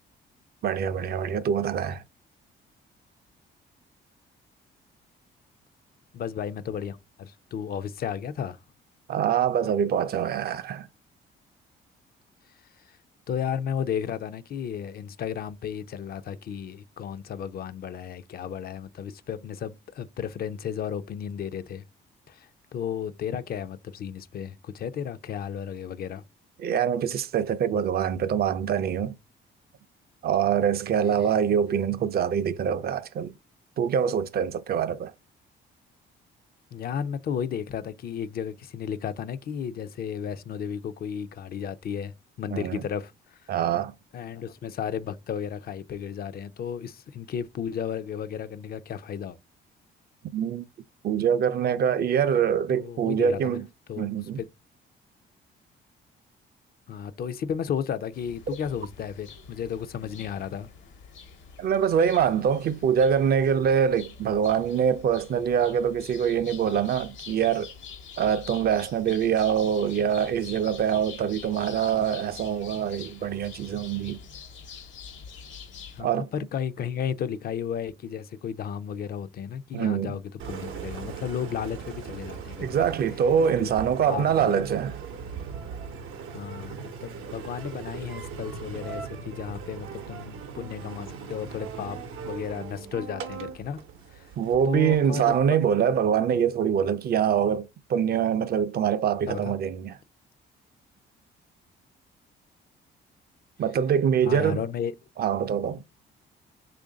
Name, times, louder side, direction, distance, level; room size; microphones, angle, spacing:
voice 1, 0.6-2.0 9.1-10.9 26.6-29.2 30.2-33.3 33.8-35.1 42.5-42.8 43.5-43.9 50.3-50.6 51.0-53.6 54.0-54.4 61.6-67.7 68.2-74.2 76.0-76.3 79.7-80.2 82.6-84.9 94.4-99.9 103.6-104.6 105.2-105.8, right 8 dB, 50° right, 0.4 m, -24 dB
voice 2, 6.1-8.6 12.5-13.0 13.3-21.8 22.3-26.2 36.7-43.5 44.1-49.4 52.7-53.6 53.9-54.5 56.9-60.7 75.9-82.9 83.6-83.7 84.1-84.7 86.3-92.0 92.2-93.8 94.1-94.3 94.7-95.3 99.3-99.5 104.2-104.9, left 8 dB, 50° left, 0.4 m, -33 dB
arguing sparrows, 58.1-76.0, left 6 dB, 75° left, 1.0 m, -46 dB
Engine, 80.4-95.4, right 6 dB, 90° right, 0.7 m, -39 dB
3.1 x 2.5 x 3.8 m
cardioid pair, 90°, 20 cm